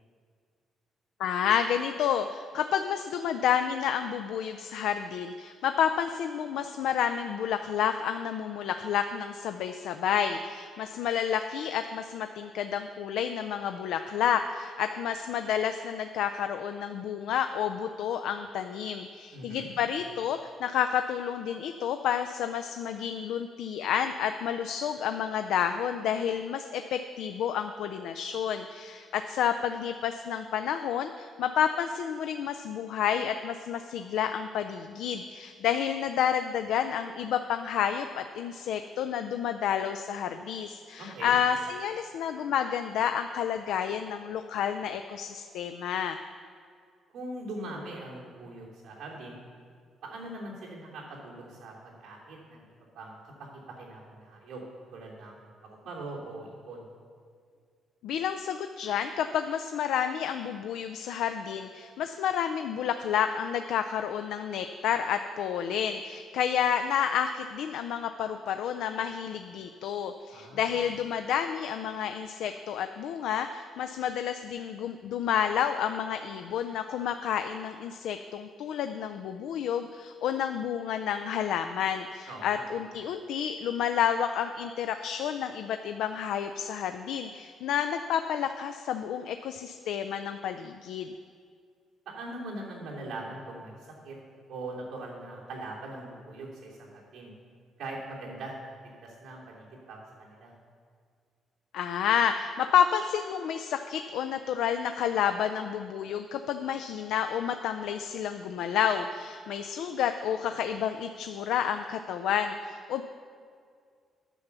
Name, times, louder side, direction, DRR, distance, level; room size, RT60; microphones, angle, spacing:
voice 1, 1.2-46.2 58.0-91.1 101.7-113.0, left 8 dB, 85° left, 8 dB, 0.4 m, -30 dB
voice 2, 19.3-19.7 41.0-41.4 47.1-49.4 50.0-52.6 52.9-53.5 53.8-54.6 54.9-56.8 70.3-70.9 82.3-82.6 92.0-93.7 94.0-94.2 94.5-97.3 97.8-98.6 98.8-100.5, right 2 dB, 65° right, -5 dB, 3.1 m, -41 dB
9.9 x 7.2 x 6.7 m, 2.1 s
cardioid pair, 155°, 0 cm